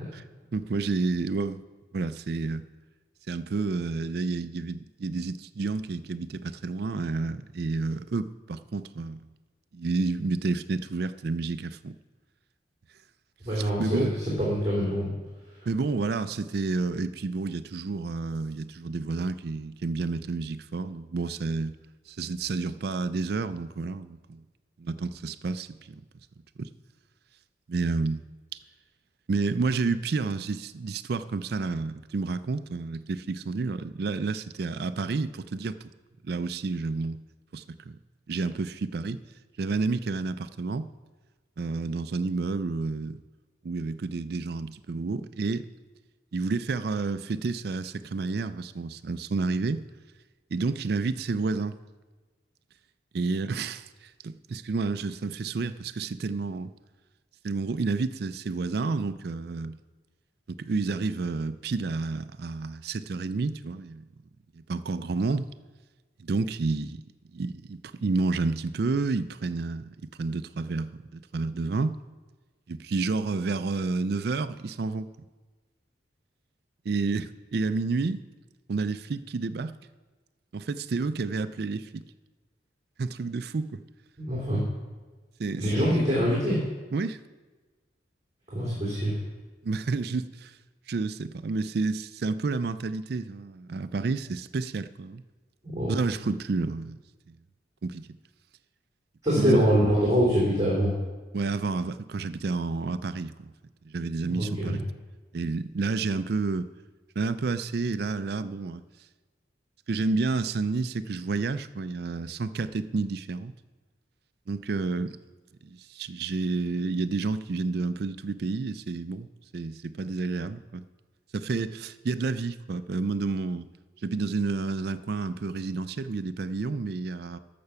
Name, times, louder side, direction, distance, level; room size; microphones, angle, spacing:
voice 1, 0.5-1.6 1.9-2.6 3.3-9.2 9.7-11.9 13.6-14.1 15.7-21.7 22.1-24.4 24.8-26.0 26.6-26.7 27.7-28.2 29.3-35.8 36.2-37.2 37.5-38.0 38.3-39.2 39.6-40.9 41.6-43.2 43.6-45.7 46.3-49.9 50.5-51.7 53.1-56.7 57.4-59.8 60.5-64.0 64.6-65.5 66.2-67.0 67.3-72.0 72.7-75.1 76.9-78.2 78.7-79.8 80.5-82.0 83.0-83.8 85.4-85.9 86.9-87.2 89.6-90.5 90.9-95.2 95.9-97.0 97.3-97.4 97.8-98.1 99.4-99.6 101.3-103.5 103.9-104.8 105.3-106.7 107.2-108.8 109.9-113.5 114.5-115.2 115.6-119.3 119.5-120.8 121.3-123.7 124.0-127.4, right 3 dB, 55° right, 0.4 m, -30 dB
voice 2, 13.4-15.1 84.2-84.6 85.6-86.6 88.5-89.1 95.6-95.9 99.2-100.9 104.2-104.8, equal, 20° right, 3.1 m, -24 dB
13.0 x 5.9 x 6.9 m
head